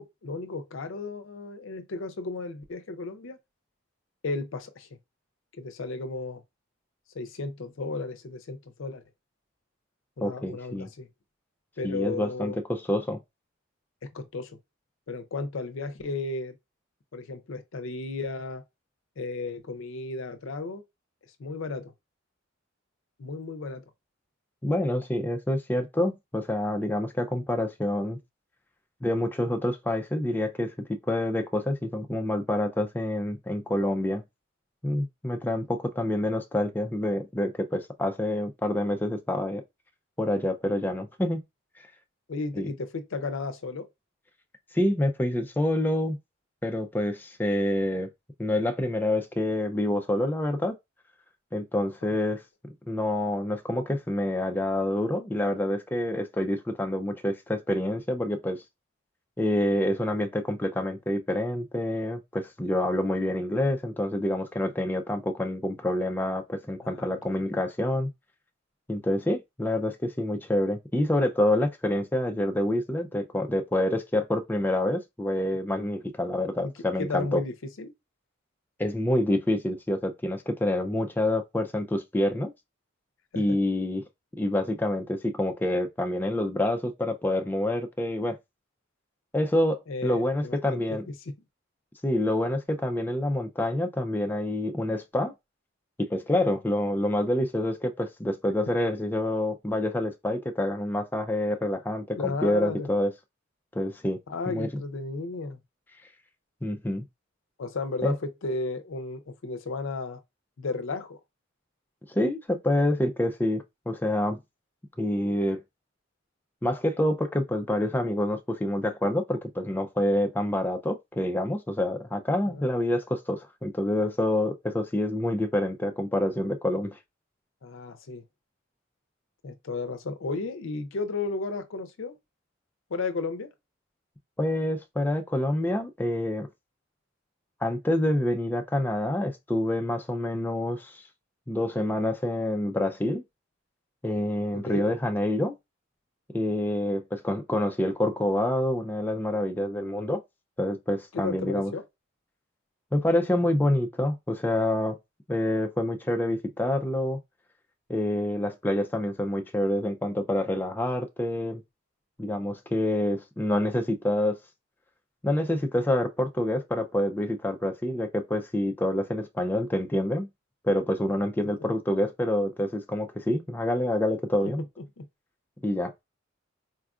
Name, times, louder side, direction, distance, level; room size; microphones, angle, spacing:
voice 1, 0.0-3.4 4.2-5.0 5.6-6.4 7.1-9.0 10.2-11.1 11.8-12.6 14.0-14.6 15.1-16.6 17.1-18.6 19.2-20.8 21.4-21.9 23.2-23.8 42.3-43.9 52.1-52.2 66.8-67.5 76.6-76.7 77.0-77.9 83.3-83.4 89.9-91.0 91.3-91.4 102.2-102.9 104.3-105.6 107.6-110.2 110.6-111.2 122.5-122.6 127.6-128.2 129.4-132.2 132.9-133.5 144.5-144.9 151.1-151.8 171.6-171.7 174.4-174.5 175.0-175.1, left 3 dB, 70° left, 0.5 m, -34 dB
voice 2, 10.2-10.9 11.8-13.2 24.6-28.2 29.0-34.2 34.8-39.6 40.2-41.4 42.6-42.7 44.7-46.2 46.6-48.1 48.4-50.8 51.5-52.4 52.9-58.6 59.4-68.1 68.9-77.4 78.8-82.5 83.4-84.0 84.4-88.4 89.3-91.1 92.0-95.3 96.0-103.1 103.7-104.2 104.5-104.8 106.6-107.0 108.0-108.1 112.1-114.4 115.0-115.6 116.6-127.0 134.4-136.5 137.6-141.0 141.5-143.2 144.0-145.5 146.3-150.2 150.6-151.7 152.9-155.0 155.3-157.2 157.9-161.6 162.2-164.4 165.2-170.3 170.6-174.6 175.6-175.9, left 1 dB, 10° left, 0.4 m, -27 dB
4.3 x 2.4 x 2.3 m
head